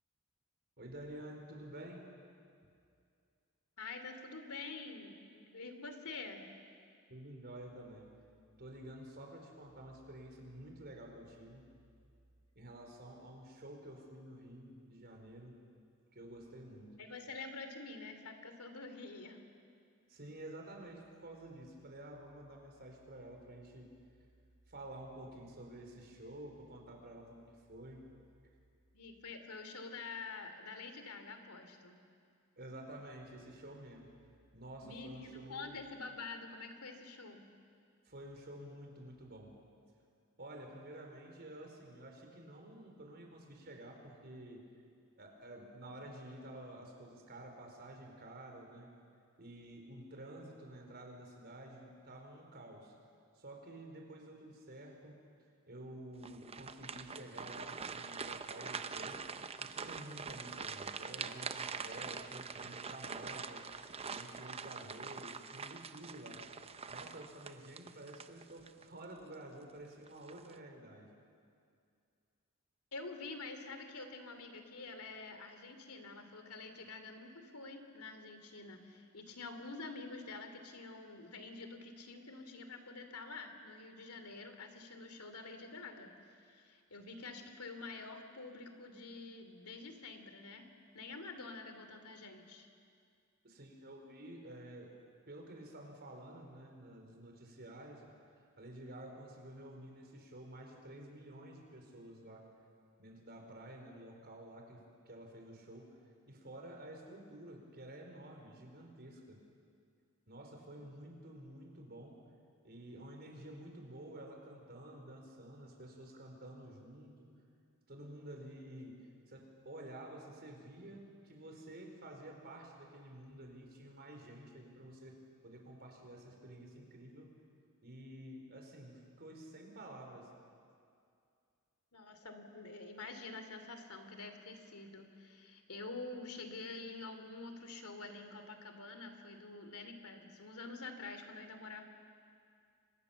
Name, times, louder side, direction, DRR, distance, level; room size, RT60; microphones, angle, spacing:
voice 1, 0.8-2.0 7.1-8.1 8.6-11.7 12.5-15.6 16.1-17.0 20.1-23.9 24.7-28.0 32.6-34.1 34.5-35.7 38.0-39.6 40.4-44.6 45.2-48.9 49.4-52.9 53.4-55.2 55.7-59.2 59.6-63.6 64.0-66.4 66.8-71.1 93.4-94.9 95.3-98.0 98.6-102.5 103.0-106.0 106.3-109.4 110.3-112.2 112.6-117.3 117.9-119.0 119.3-125.2 125.4-127.3 127.8-130.3, right 1 dB, 45° right, 2 dB, 4.5 m, -51 dB
voice 2, 3.8-6.5 17.0-19.4 28.9-32.0 34.8-37.5 72.9-90.7 90.9-92.7 131.9-141.8, left 3 dB, 85° left, 7 dB, 2.8 m, -47 dB
sound 1, 56.2-68.8 69.3-69.5 70.1-70.5, right 5 dB, 25° right, 0.7 m, -44 dB
29.5 x 24.0 x 7.1 m, 2.3 s
head